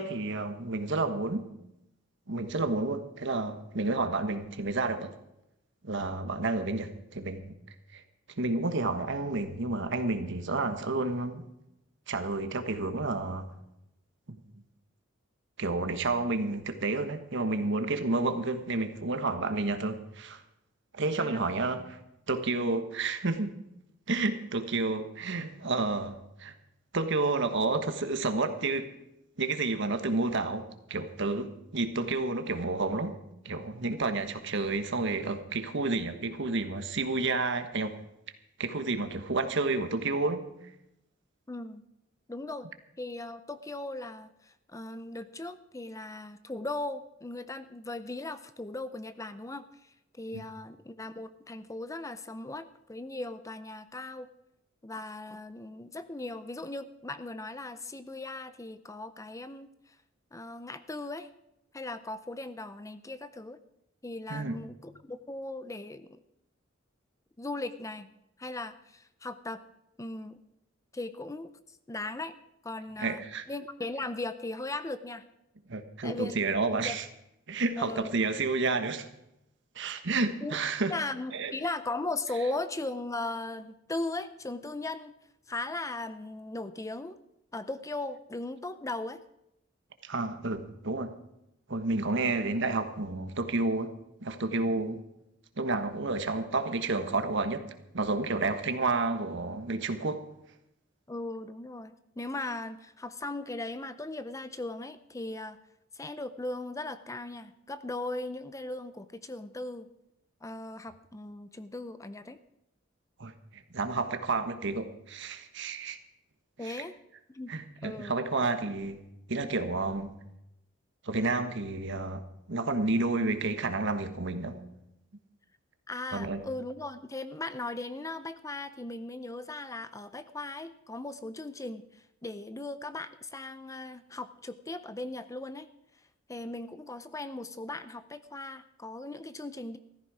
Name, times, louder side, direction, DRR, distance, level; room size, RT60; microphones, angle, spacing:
voice 1, 0.0-1.5 2.3-5.1 5.8-7.5 7.9-8.0 8.4-11.5 12.1-13.5 14.3-14.4 15.6-20.4 20.9-22.0 22.3-23.5 24.1-26.5 26.9-28.9 29.4-33.2 33.4-37.9 38.6-40.5 50.3-50.4 64.3-64.6 73.0-73.4 75.7-77.1 77.5-79.1 79.7-80.9 81.3-81.5 90.0-91.1 91.7-93.9 94.2-95.0 95.6-97.6 97.9-100.2 113.2-116.0 116.7-116.8 117.5-119.0 119.3-120.1 121.0-122.2 122.5-124.6 126.1-126.4, right 3 dB, 65° right, 9 dB, 1.3 m, -30 dB
voice 2, 21.2-21.7 41.5-41.8 42.3-42.7 43.0-54.3 54.8-60.0 60.3-61.3 61.7-63.6 64.0-66.2 67.4-68.1 68.4-69.6 70.0-70.4 70.9-72.3 72.6-73.2 73.5-75.2 76.0-76.4 76.7-77.0 77.8-78.1 80.4-80.6 80.9-85.1 85.5-87.2 87.5-89.2 101.1-105.6 105.9-109.9 110.4-112.4 116.6-116.9 117.3-117.5 117.8-118.2 125.9-135.7 136.3-139.8, left 2 dB, 15° left, 12 dB, 0.5 m, -38 dB
15.0 x 13.5 x 4.9 m, 0.84 s
head